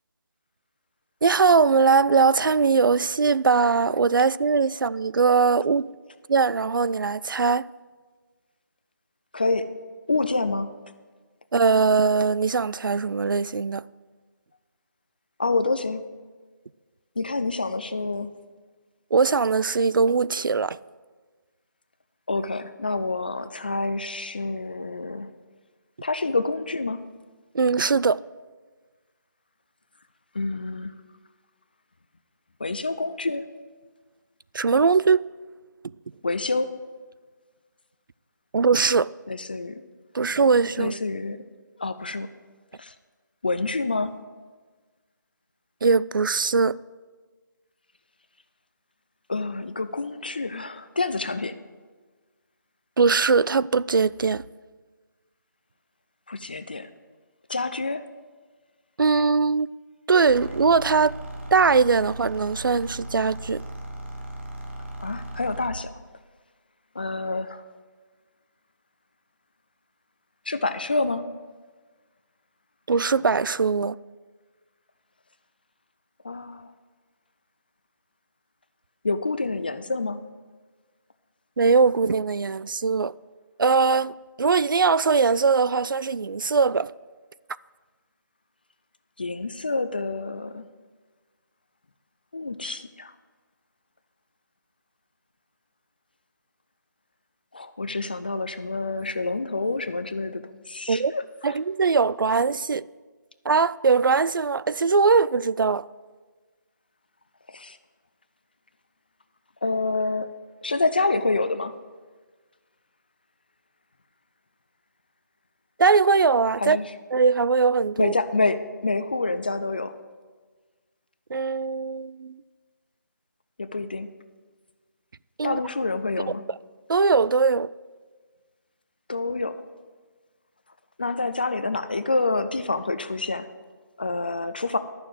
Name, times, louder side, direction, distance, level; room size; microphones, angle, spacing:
voice 1, 1.2-5.9 6.3-7.6 11.5-13.8 19.1-20.8 27.5-28.2 34.5-35.2 38.5-39.1 40.1-40.9 45.8-46.8 53.0-54.4 59.0-59.7 60.1-61.2 61.5-63.6 72.9-74.0 81.6-83.1 83.6-86.9 100.9-101.1 101.4-102.9 103.5-105.9 115.8-116.8 117.1-118.1 121.3-122.4 125.4-125.6 126.9-127.7, right 5 dB, 80° right, 0.4 m, -21 dB
voice 2, 9.3-9.7 10.1-10.7 15.4-16.0 17.2-18.3 22.3-25.3 26.0-27.0 30.3-30.9 32.6-33.5 36.2-36.7 39.3-39.8 40.8-41.4 41.8-42.3 42.8-42.9 43.4-44.1 49.3-51.5 56.3-56.9 57.5-58.0 65.0-65.9 66.9-67.7 70.5-71.3 76.2-76.7 79.0-80.2 89.2-90.6 92.3-93.1 97.5-101.6 107.5-107.8 109.6-110.3 110.6-111.7 116.6-116.9 118.0-119.9 123.6-124.1 125.4-126.4 129.1-129.6 131.0-133.5 134.0-134.8, left 3 dB, 25° left, 0.4 m, -27 dB
sound 1, 60.3-65.8, right 1 dB, 35° right, 1.4 m, -37 dB
12.0 x 6.8 x 7.7 m
figure-of-eight pair, 175°, 11 cm